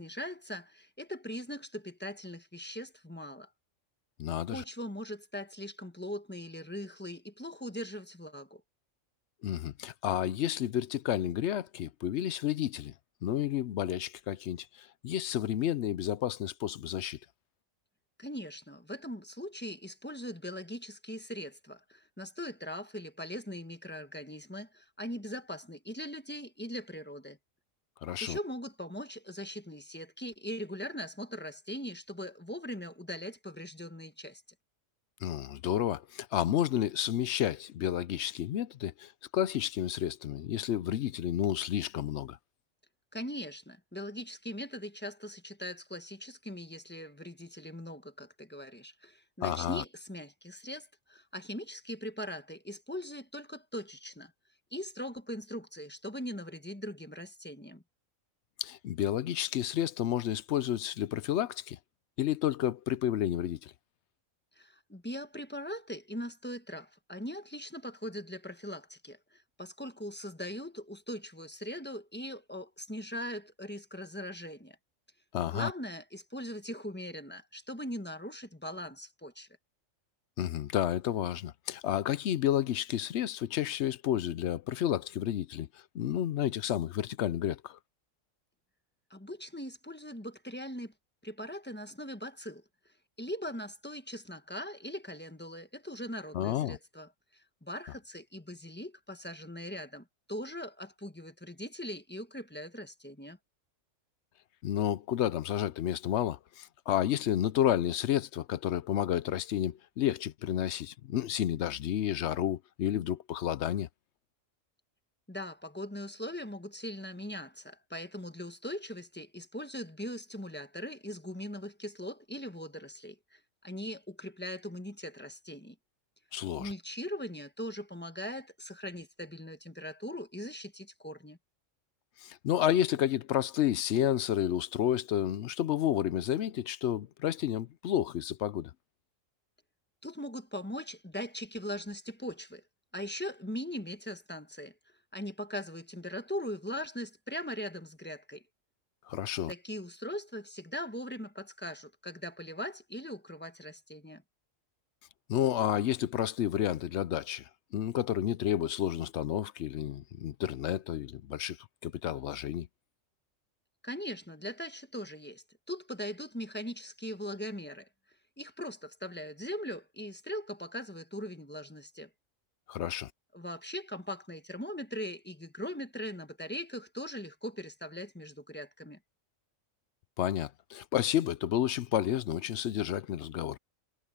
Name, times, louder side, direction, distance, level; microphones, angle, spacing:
voice 1, 0.0-3.5 4.5-8.6 18.2-27.4 28.2-34.4 43.1-54.3 54.7-57.8 64.6-74.8 75.5-79.5 89.1-90.9 91.2-92.6 93.2-103.4 115.3-125.7 126.6-131.4 140.0-142.6 142.9-144.7 145.1-148.4 149.5-154.2 163.8-167.9 168.4-172.1 173.3-179.0, equal, 10° left, 1.2 m, -40 dB
voice 2, 4.2-4.6 9.4-12.9 13.2-17.2 28.0-28.4 35.2-42.4 49.4-49.8 58.6-61.8 62.2-63.7 75.3-75.7 80.4-85.7 85.9-87.8 96.3-96.8 104.6-113.9 126.3-126.7 132.2-138.7 149.1-149.5 155.3-157.4 157.7-161.6 161.8-162.7 172.7-173.1 180.2-183.6, left 11 dB, 65° left, 0.8 m, -31 dB
omnidirectional pair, 1.4 m